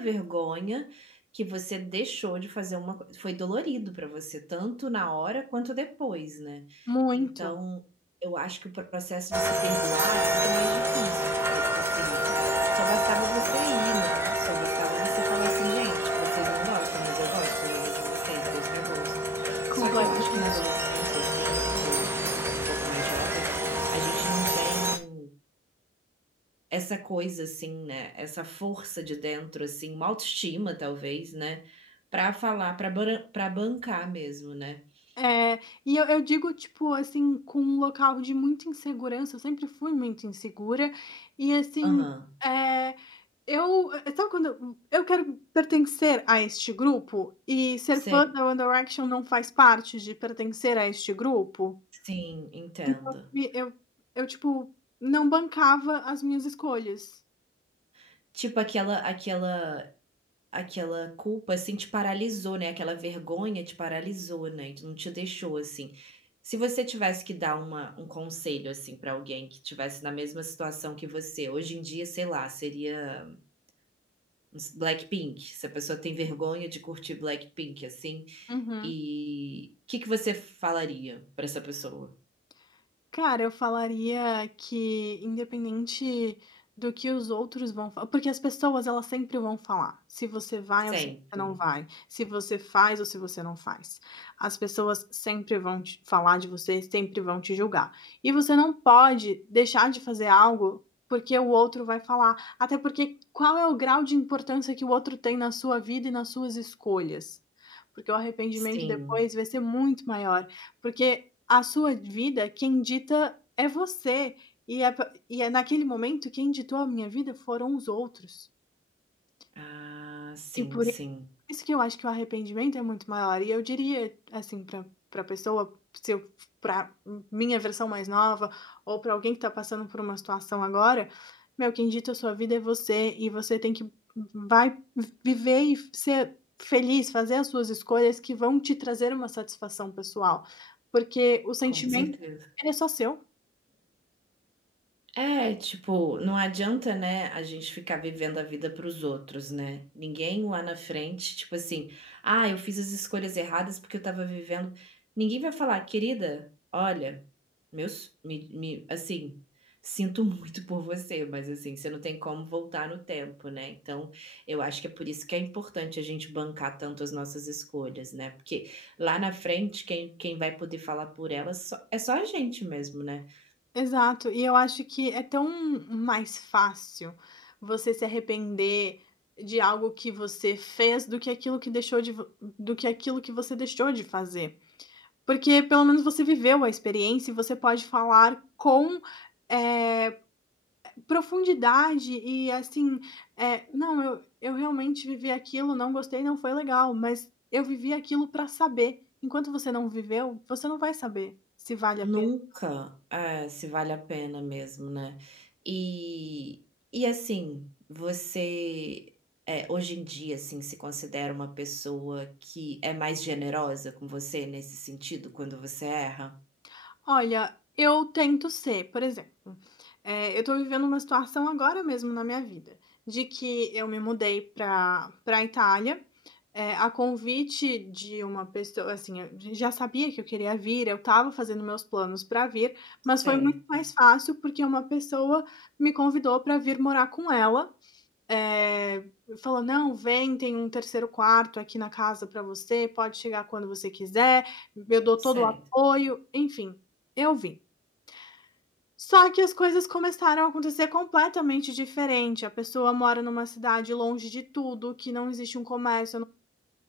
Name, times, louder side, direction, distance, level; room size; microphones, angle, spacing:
voice 1, 0.0-7.8 8.2-12.2 12.7-22.1 22.6-25.3 26.7-34.8 41.8-42.2 48.0-48.2 52.0-53.2 57.9-59.9 60.5-66.2 66.4-73.4 74.5-78.5 78.8-82.1 90.9-91.5 108.7-109.2 119.6-121.2 141.7-142.4 145.2-156.5 156.7-157.2 157.7-159.3 159.8-173.4 202.0-206.5 206.9-207.6 207.9-209.0 209.5-216.3 233.2-233.5 245.3-245.6, right 2 dB, 35° right, 1.5 m, -33 dB
voice 2, 6.9-7.5 19.7-20.1 20.3-20.6 35.2-42.1 42.4-43.2 43.5-51.8 52.9-53.7 54.2-54.7 55.0-57.1 78.5-78.9 83.1-86.3 86.8-91.0 91.3-93.8 94.0-100.8 101.1-107.3 107.6-107.8 108.1-111.2 111.5-113.3 113.6-114.3 114.7-118.4 120.6-120.9 121.5-124.9 125.1-125.7 126.0-126.2 126.6-133.9 134.2-136.3 136.6-142.2 142.6-143.2 173.7-178.9 179.4-184.5 185.3-190.2 191.1-197.2 197.5-198.9 199.2-201.3 201.7-202.3 216.7-217.5 217.8-219.6 220.0-222.6 223.1-226.0 226.5-237.7 238.3-246.7 247.2-247.5 248.1-248.3 249.0-256.2, left 3 dB, 25° left, 0.5 m, -26 dB
sound 1, 9.3-25.0, right 1 dB, 15° right, 1.3 m, -28 dB
8.6 x 5.3 x 5.4 m
head